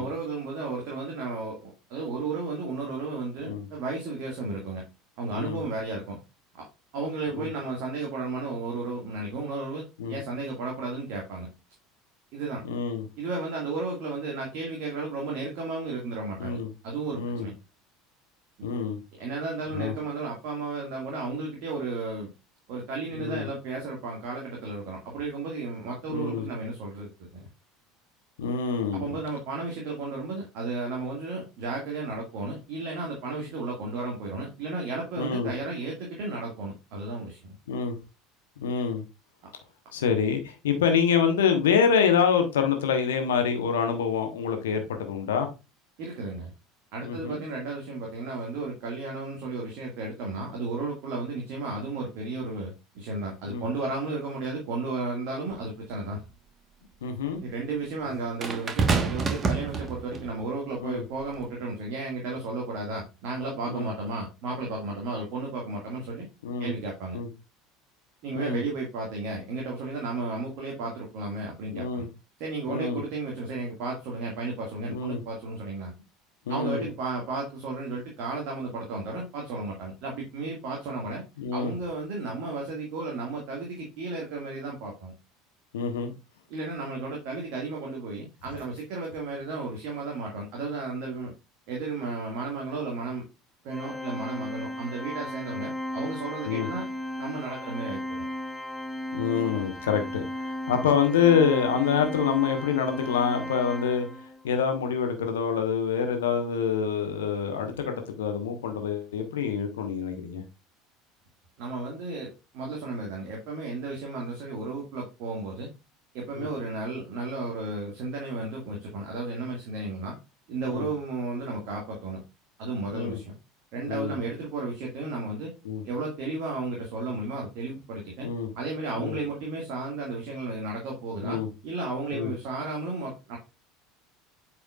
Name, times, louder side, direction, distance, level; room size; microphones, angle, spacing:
voice 1, 0.0-4.8 5.2-6.2 6.5-6.7 6.9-11.5 12.3-12.6 13.2-16.6 16.8-17.5 19.2-22.3 22.7-27.5 28.9-37.6 46.0-46.5 46.9-56.2 57.4-66.2 66.6-67.2 68.2-72.1 72.4-75.9 76.5-81.2 81.5-85.1 86.5-91.3 91.7-93.2 93.6-96.9 97.2-98.2 111.6-115.7 116.1-120.2 120.5-122.2 122.6-123.3 123.7-125.5 125.8-128.3 128.6-133.4, right 3 dB, 55° right, 1.9 m, -33 dB
voice 2, 5.3-5.6 7.3-7.5 10.0-10.2 12.6-13.0 16.4-16.7 17.2-17.5 18.6-19.0 19.7-19.9 23.2-23.5 26.1-26.5 28.4-29.0 35.2-35.5 37.7-37.9 38.6-39.0 39.9-45.5 47.0-47.4 53.4-53.6 57.0-57.4 60.8-61.0 63.7-63.9 66.4-66.7 67.1-67.3 68.3-68.6 71.7-72.1 72.7-73.0 74.9-75.2 76.5-76.8 81.4-81.7 85.7-86.1 96.4-96.7 99.1-104.1 104.4-110.4 116.4-116.5 120.7-120.9 122.9-123.2 123.9-124.2 125.6-125.8 128.2-128.5 128.9-129.2 131.2-131.5 132.1-132.3, left 7 dB, 70° left, 1.2 m, -26 dB
sound 1, 55.5-55.6 58.4-60.3 61.2-61.4, right 4 dB, 30° right, 1.2 m, -27 dB
Organ, 93.7-104.4, left 1 dB, 5° left, 0.6 m, -35 dB
8.3 x 4.9 x 2.4 m
figure-of-eight pair, 70°, 0 cm